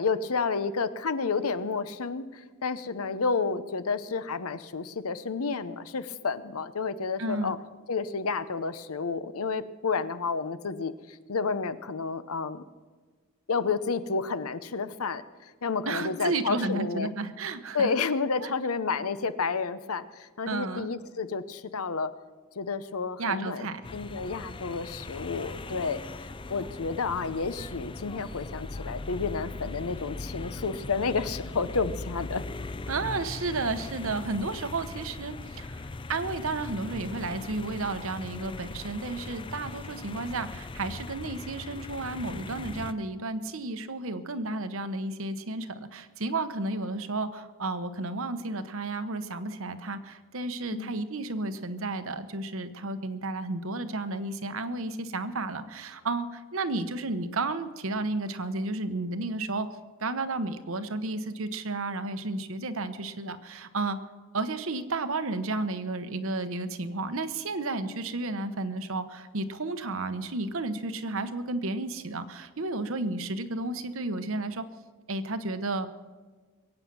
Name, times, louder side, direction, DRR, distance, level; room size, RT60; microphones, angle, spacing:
voice 1, 0.0-7.6 7.9-12.6 13.5-15.2 15.6-17.1 17.7-22.1 22.6-23.7 23.9-26.0 26.5-32.4 50.7-50.9, left 4 dB, 75° left, 13 dB, 0.7 m, -30 dB
voice 2, 7.2-7.6 15.8-17.9 18.4-18.5 20.5-20.9 23.2-23.8 32.9-59.7 60.0-64.0 64.3-74.6 75.1-75.9, right 2 dB, 60° right, 10 dB, 1.0 m, -32 dB
sound 1, 23.8-42.9, left 2 dB, 25° left, 0.5 m, -39 dB
22.5 x 8.9 x 6.1 m, 1.4 s
head